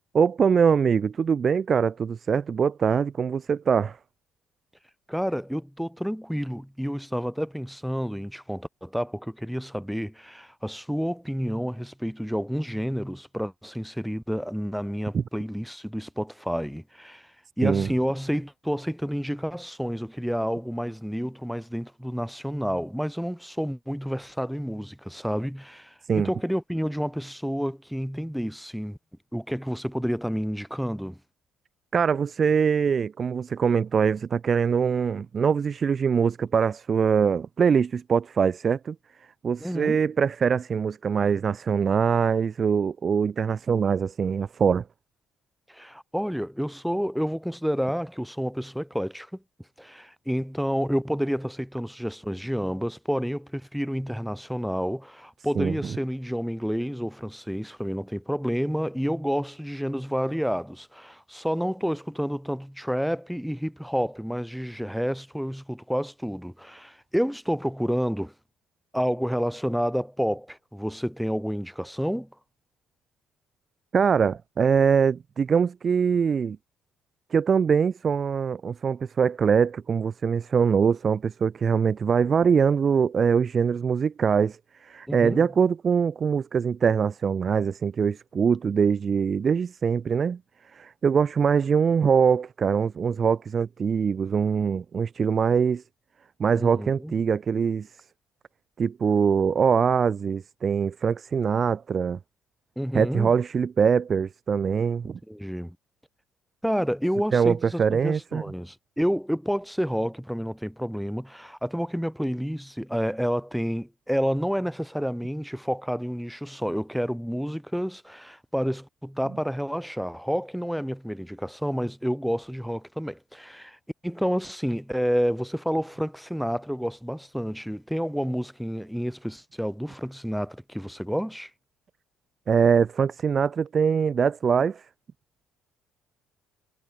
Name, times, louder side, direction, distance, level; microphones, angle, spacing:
voice 1, 0.1-4.0 15.1-15.2 17.6-17.9 26.1-26.3 31.9-39.0 39.4-44.8 55.6-55.9 73.9-76.6 77.3-84.6 84.8-90.4 90.7-95.8 96.4-97.9 98.8-102.2 102.9-105.2 107.3-108.4 132.5-134.8, right 6 dB, 35° right, 0.3 m, -23 dB
voice 2, 5.1-17.3 17.6-29.0 29.3-31.2 39.6-40.0 45.7-49.3 49.8-68.3 68.9-72.3 85.1-85.5 96.5-97.1 102.8-103.3 105.3-105.8 106.6-123.8 124.0-131.5, equal, ahead, 0.8 m, -29 dB
cardioid pair, 130°, 0 cm